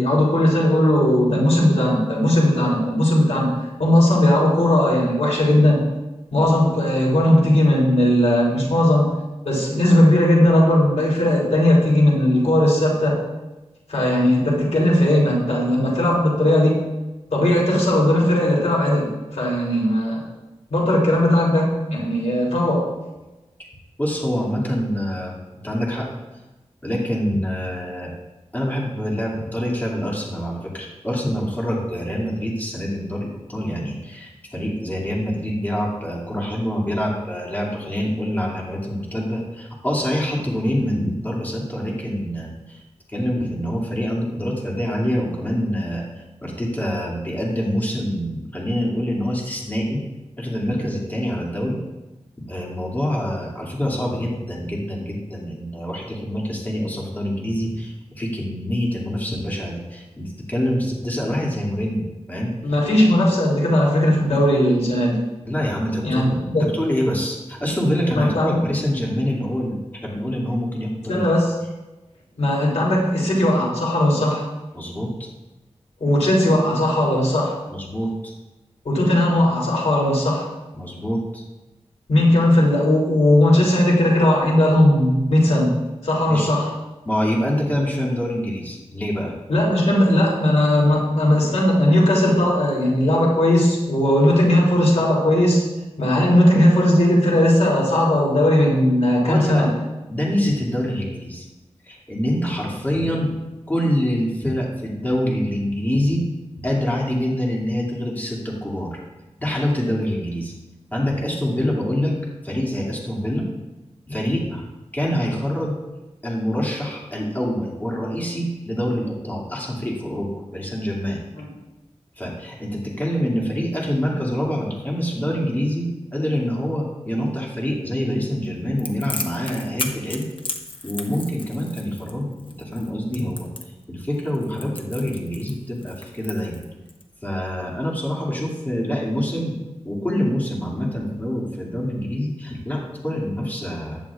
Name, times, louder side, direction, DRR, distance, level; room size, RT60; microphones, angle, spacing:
voice 1, 0.0-3.5 3.8-5.9 6.3-9.1 9.5-13.2 13.9-16.8 17.3-20.2 20.7-22.9 62.6-65.2 66.0-66.2 66.5-66.7 68.1-68.6 71.1-71.5 72.4-74.4 76.0-77.6 78.8-80.5 82.1-85.7 86.0-86.7 89.5-95.6 96.0-99.7 121.4-121.5, left 1 dB, 85° left, -3 dB, 3.6 m, -17 dB
voice 2, 24.0-25.3 25.6-26.1 26.8-28.1 28.5-42.8 43.1-50.0 50.4-51.8 52.4-62.6 65.4-66.3 66.6-71.2 74.7-75.3 77.7-78.3 80.7-81.4 86.3-86.5 87.0-89.3 99.2-99.7 100.1-101.5 101.9-103.3 103.7-106.2 106.6-109.0 109.4-110.5 110.9-112.2 112.4-113.5 114.1-114.7 114.9-115.8 116.2-121.2 122.2-130.3 130.8-132.3 132.6-133.5 133.9-136.6 137.2-139.6 139.8-144.0, equal, 15° left, -4 dB, 2.5 m, -25 dB
Crackle, 128.8-137.0, left 2 dB, 50° left, 1.1 m, -34 dB
15.5 x 10.5 x 2.5 m, 1.1 s
wide cardioid pair, 90°, 11 cm